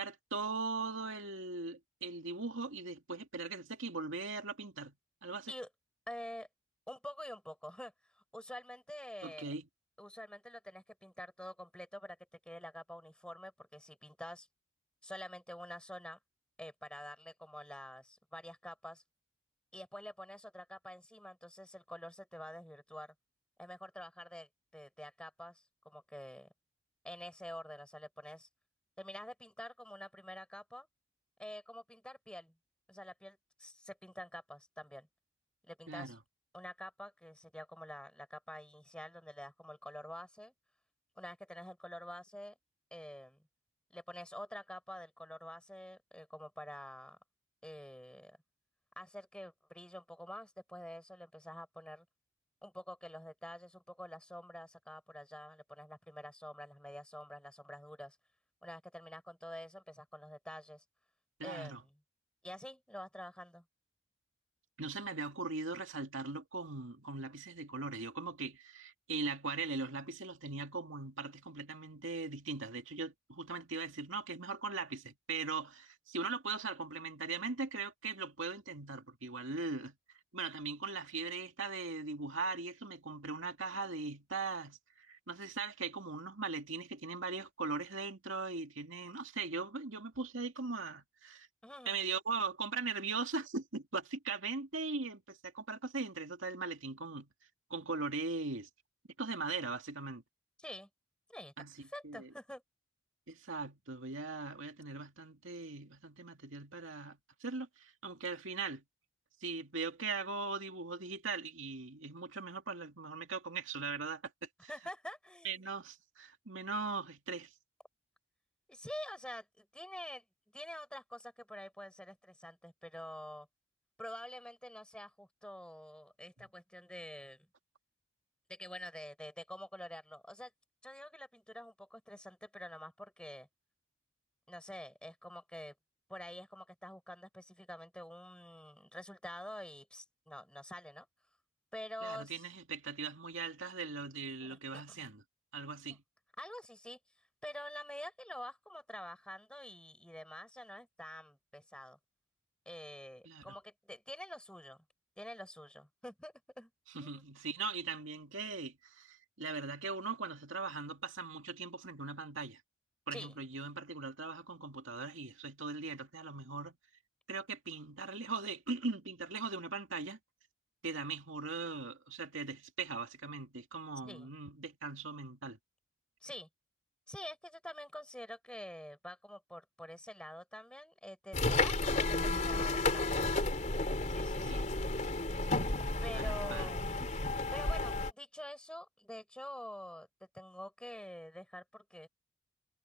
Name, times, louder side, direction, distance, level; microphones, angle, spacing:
voice 1, 0.0-4.9 5.2-5.5 9.2-9.6 35.9-36.2 61.4-61.8 64.8-80.0 80.3-91.5 91.9-97.3 97.7-98.7 99.2-100.2 101.6-102.3 103.3-108.8 109.4-114.2 115.4-117.5 142.0-145.2 145.5-146.0 153.2-153.5 156.9-162.6 163.1-166.7 167.3-170.2 170.8-175.6 184.4-184.7 186.1-186.7, right 4 dB, 80° right, 2.3 m, -40 dB
voice 2, 6.1-6.5 6.9-9.5 10.0-14.5 15.0-16.2 16.6-19.0 19.7-23.1 23.6-26.5 27.0-28.5 29.0-30.9 31.4-32.5 32.9-35.1 35.7-36.1 36.5-40.5 41.2-42.6 42.9-43.4 43.9-47.2 47.6-48.4 49.0-52.1 52.6-58.2 58.6-60.8 61.4-61.9 62.4-63.6 91.6-91.9 100.6-100.9 101.3-102.6 114.7-115.6 118.7-120.2 120.5-123.5 124.0-127.5 128.5-130.5 130.8-133.5 134.5-135.8 136.1-141.1 141.7-142.5 144.4-145.0 146.4-147.0 147.4-152.0 152.6-154.8 155.2-156.7 157.0-157.2 163.1-163.3 174.0-174.3 176.2-176.5 177.1-183.3 184.1-184.6 186.0-186.9 187.5-190.1 190.3-192.1, equal, 5° left, 6.7 m, -47 dB
sound 1, 181.3-188.1, left 2 dB, 35° left, 3.9 m, -32 dB
head